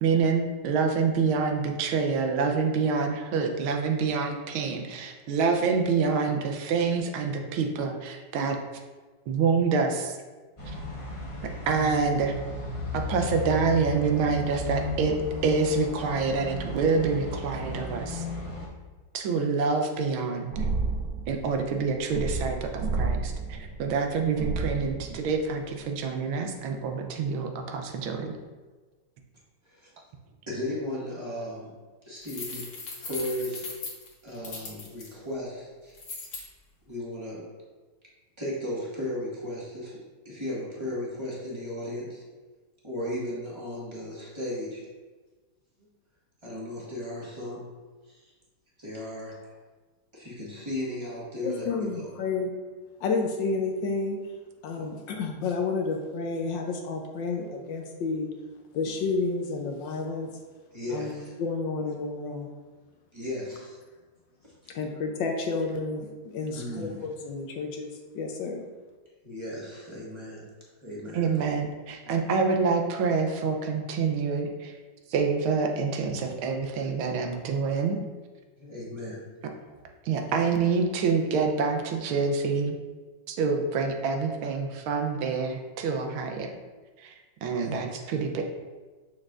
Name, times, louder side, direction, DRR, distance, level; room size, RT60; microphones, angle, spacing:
voice 1, 0.0-8.6 9.3-10.2 10.7-10.8 11.7-12.3 12.9-15.1 15.4-18.2 19.1-20.5 21.3-28.3 71.1-74.7 75.1-78.0 80.0-82.7 83.3-86.5 87.0-87.1 87.4-88.4, right 5 dB, 85° right, 4 dB, 1.5 m, -27 dB
sound 1, 10.6-18.7, left 2 dB, 30° left, 0.6 m, -35 dB
sound 2, 20.5-26.1, right 3 dB, 70° right, 1.2 m, -32 dB
voice 2, 30.5-31.7 32.0-32.7 33.0-33.8 34.2-36.0 36.9-37.5 38.4-40.0 40.2-42.2 42.8-44.8 46.4-47.7 48.1-48.3 48.8-49.5 50.1-52.1 54.7-54.8 60.7-61.3 63.1-63.8 64.4-64.5 66.5-67.0 69.2-70.5 70.8-71.3 78.6-79.3 85.2-85.3 87.6-87.8, left 1 dB, 15° right, -6 dB, 1.4 m, -35 dB
sound 3, 32.2-35.1 36.0-36.4, left 3 dB, 45° left, 1.1 m, -38 dB
voice 3, 51.4-52.5 53.0-54.2 54.6-58.3 58.7-60.3 60.9-61.1 61.4-62.5 64.7-67.9 68.1-68.6, left 4 dB, 70° left, 3 dB, 1.3 m, -30 dB
6.4 x 6.3 x 2.4 m, 1.3 s
omnidirectional pair, 2.2 m